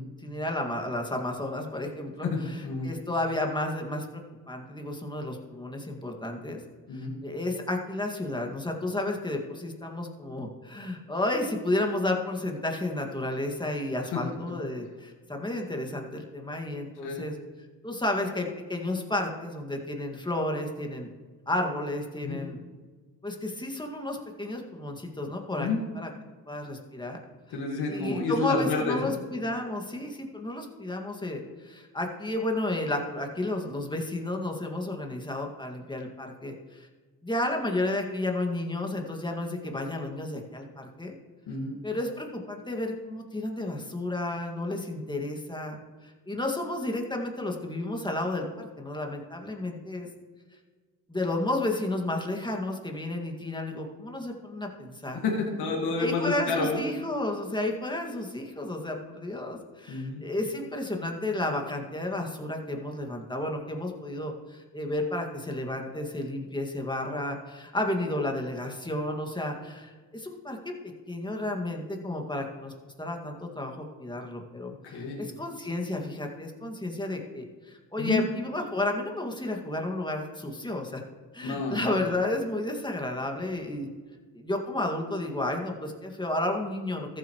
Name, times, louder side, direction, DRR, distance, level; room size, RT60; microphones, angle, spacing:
voice 1, 0.0-6.6 6.9-17.4 17.8-21.1 21.5-22.6 23.2-25.7 26.0-26.1 26.5-27.2 27.9-36.9 37.2-41.2 41.8-45.8 46.0-50.1 51.1-55.2 56.0-81.0 81.3-83.9 84.3-87.2, left 1 dB, 10° left, 1 dB, 2.0 m, -32 dB
voice 2, 2.2-2.9 6.9-7.2 14.1-14.2 17.0-17.2 22.2-22.4 25.6-25.8 27.5-29.2 41.5-41.8 55.1-56.9 59.9-60.3 74.8-75.2 78.0-78.3 81.4-81.9, left 3 dB, 75° left, 0 dB, 1.8 m, -29 dB
14.0 x 8.0 x 3.1 m, 1.5 s
supercardioid pair, 60°, 40 cm